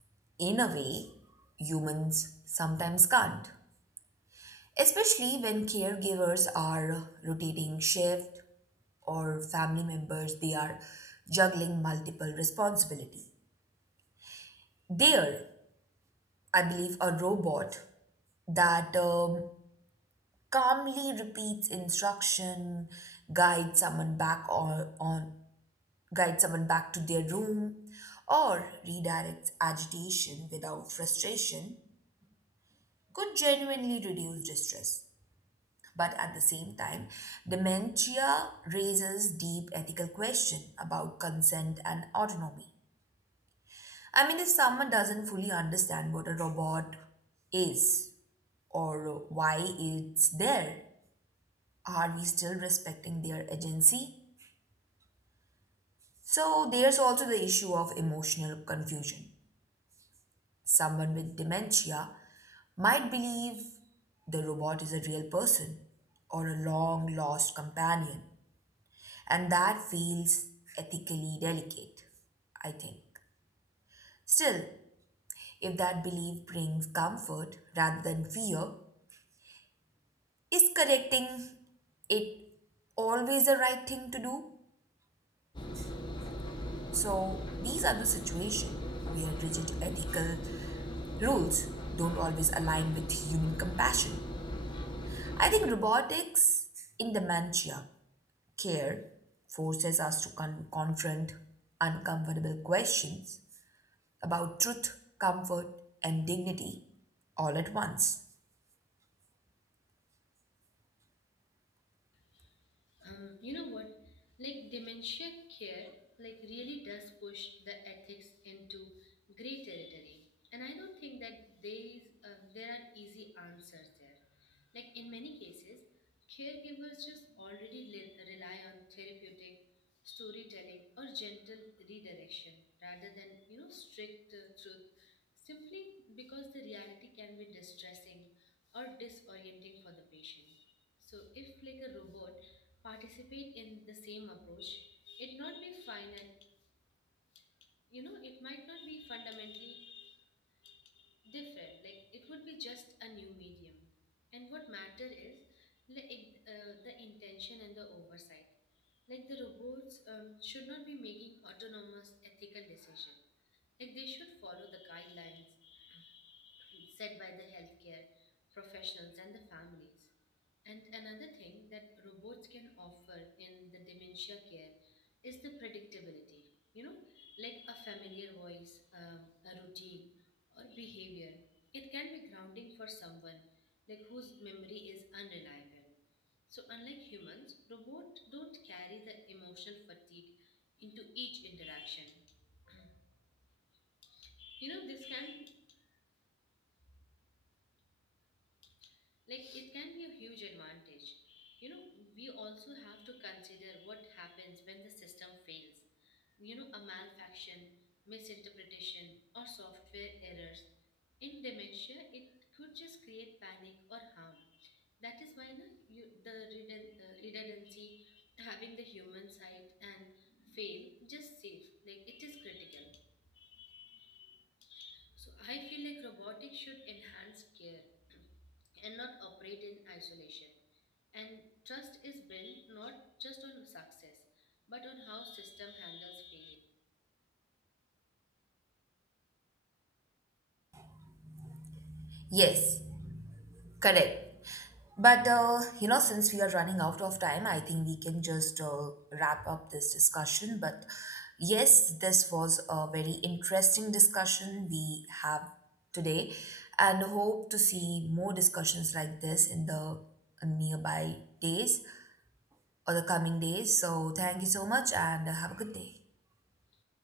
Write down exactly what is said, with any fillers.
In a way, humans sometimes can't, especially when caregivers are rotating shift or family members they are juggling multiple responsibility. There, I believe a robot that um, calmly repeats instruction, guides someone back or on guide someone back to their room, or redirects agitation without frustration could genuinely reduce distress. But at the same time, dementia raises deep ethical question about consent and autonomy. I mean, if someone doesn't fully understand what a robot is or why it's there, are we still respecting their agency? So there's also the issue of emotional confusion. Someone with dementia might believe the robot is a real person or a long lost companion, and that feels ethically delicate, I think. Still, if that belief brings comfort rather than fear, is correcting it always the right thing to do? So, these are the situations where rigid ethical rules don't always align with human compassion. I think robotics in dementia care forces us to con- confront uncomfortable questions about truth, comfort, and dignity all at once. Um, you know what? Like dementia care, like really does push the ethics into gray territory, and I don't think that they um, there are easy answers there. Like in many cases, caregivers just already li- rely on therapeutic storytelling or gentle redirection rather than you know strict uh, truth, simply because the reality can be distressing or disorienting for the patient. So if like a robot participate in the same approach, it not be fine at you know it might not be fundamentally different. Like it would be just a new medium, and what matter is like it, uh, the intention and the oversight. Like the robots um, should not be making autonomous ethical decision. Like they should follow the guidelines set by the healthcare professionals and the families. And another thing that robots can offer in the dementia care is the predictability. You know, like a familiar voice, um, a routine, or behavior. It can be grounding for someone like whose memory is unreliable. So unlike humans, robots don't carry the emotional fatigue into each interaction. You know, this can like it can be a huge advantage. You know, we also have to consider what happens when the system fails. You know, a malfunction, misinterpretation, or software errors. In dementia, it could just create panic or harm. That is why na, you, the redund- uh, redundancy, having the human side and fail just safe, like it is critical. So I feel like robotics should enhance care and not operate in isolation. And trust is built not just on success, but on how system handles failure. Yes, correct. But uh, you know, since we are running out of time, I think we can just uh, wrap up this discussion. But yes, this was a very interesting discussion we have today, and hope to see more discussions like this in the nearby days or the coming days. So thank you so much, and have a good day.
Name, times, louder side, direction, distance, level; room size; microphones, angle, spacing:
voice 1, 0.4-1.1 1.6-3.5 4.3-8.3 9.0-13.2 14.2-14.5 14.9-15.4 16.5-17.8 18.5-19.5 20.5-25.4 26.1-31.8 33.1-35.0 36.0-42.6 43.7-47.0 47.5-48.1 48.7-50.8 51.8-54.1 56.3-59.2 60.7-62.2 62.5-63.7 64.3-65.8 66.3-68.2 69.0-71.9 72.6-73.0 74.0-74.7 75.4-78.8 79.5-79.6 80.5-81.5 82.1-82.4 83.0-84.5 85.8-85.9 86.9-88.8 89.1-90.8 91.2-94.2 95.1-96.6 97.0-97.9 98.6-99.1 99.5-101.5 101.8-103.4 104.2-105.7 106.0-106.8 107.4-108.2 240.7-240.9 241.2-244.7 245.0-255.5 255.9-260.0 260.4-262.0 262.9-265.9, right 3 dB, 15° right, 0.5 m, -31 dB
Engine, 85.5-95.7, equal, 25° left, 1.0 m, -39 dB
voice 2, 112.9-115.9 116.2-125.8 126.3-129.6 130.0-135.2 135.4-140.7 141.0-146.3 147.3-147.4 147.9-150.2 150.6-153.9 154.3-158.4 159.1-163.2 163.8-170.1 170.6-180.1 180.5-181.4 181.7-183.4 183.9-185.9 186.5-192.2 192.6-193.1 194.0-195.5 198.8-199.0 199.3-205.7 206.0-207.7 208.1-210.6 211.2-212.2 212.5-223.0 223.3-228.3 228.7-230.6 231.1-236.6, left 3 dB, 75° left, 1.5 m, -49 dB
13.0 x 6.7 x 5.0 m
head